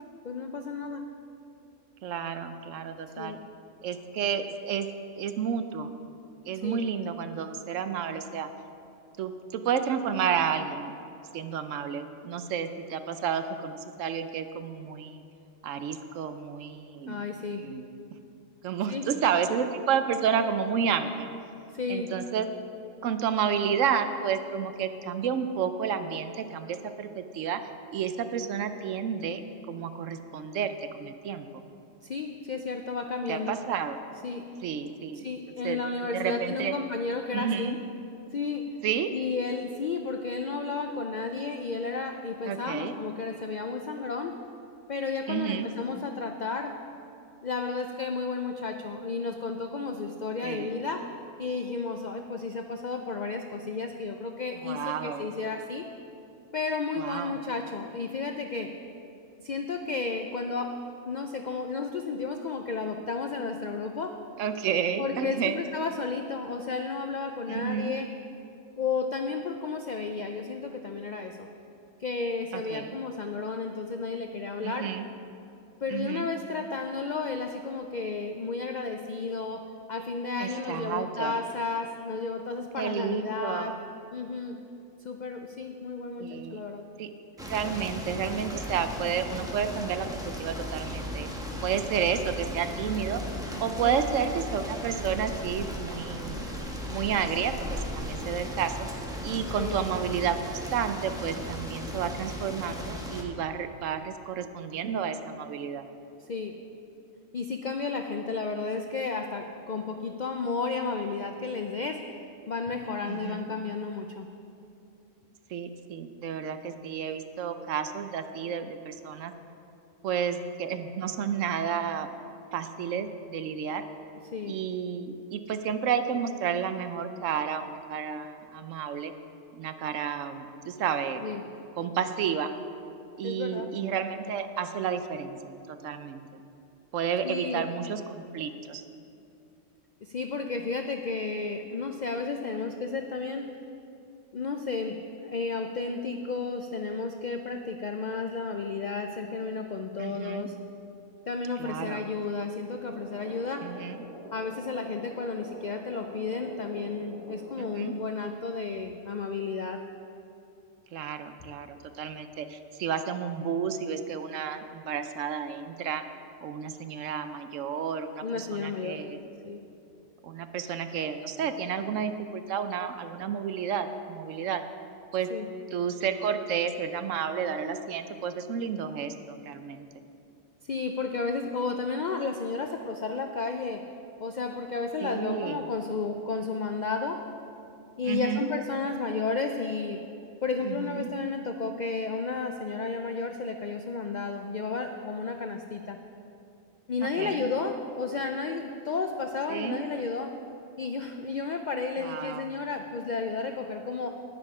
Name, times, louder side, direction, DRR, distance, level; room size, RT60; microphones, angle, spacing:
voice 1, 0.2-1.0 3.2-3.4 6.6-6.8 17.1-17.6 18.9-19.1 21.7-22.1 32.0-33.6 34.2-34.4 35.2-37.7 38.3-38.6 39.1-44.3 44.9-46.7 47.4-51.1 51.4-55.9 56.5-58.7 59.4-60.7 61.0-64.1 65.0-68.1 68.8-71.5 72.0-74.9 75.8-83.7 84.1-84.6 85.0-86.8 93.8-94.0 99.6-99.8 106.3-106.5 107.3-112.0 112.5-114.3 124.3-124.5 131.2-131.4 133.2-133.7 137.2-137.6 140.0-143.5 144.3-145.0 145.2-150.5 151.3-153.7 154.3-159.8 168.2-169.0 169.4-169.7 175.3-175.5 180.6-183.8 184.2-187.2 188.0-190.0 190.4-196.0 196.9-200.3 200.8-204.1, left 4 dB, 70° left, 6 dB, 0.4 m, -32 dB
voice 2, 2.0-3.4 3.8-4.9 5.1-5.9 6.4-8.5 9.2-10.9 11.3-15.2 15.6-17.3 17.6-17.9 18.6-21.3 21.9-22.5 23.0-27.6 27.9-31.5 33.3-34.0 34.6-35.3 35.6-35.8 36.1-36.7 37.3-37.8 38.8-39.1 42.4-42.9 45.3-45.7 50.4-50.8 54.6-55.2 57.0-57.4 64.4-65.7 67.5-67.9 72.5-73.0 74.6-75.1 75.9-76.3 80.4-81.3 82.8-83.8 86.2-86.6 87.0-87.1 87.4-91.3 91.6-93.2 93.6-96.5 96.9-98.9 99.2-105.8 113.1-113.5 115.5-119.3 120.0-122.1 122.5-123.8 124.5-129.1 129.5-131.2 131.8-132.5 133.2-136.3 136.9-138.8 150.0-150.5 151.6-152.0 153.6-154.0 157.6-157.9 160.9-166.0 166.4-169.2 170.2-174.6 175.1-175.3 175.7-179.9 185.0-185.7 188.0-188.5 190.6-191.1 197.0-197.5 199.5-199.8 202.0-202.5, right 7 dB, 75° right, 9 dB, 1.0 m, -31 dB
sound 1, 87.4-103.2, equal, 5° right, 1.0 m, -36 dB
sound 2, 152.7-157.8, equal, 25° left, 2.6 m, -46 dB
10.0 x 9.7 x 4.9 m, 2.7 s
omnidirectional pair, 1.4 m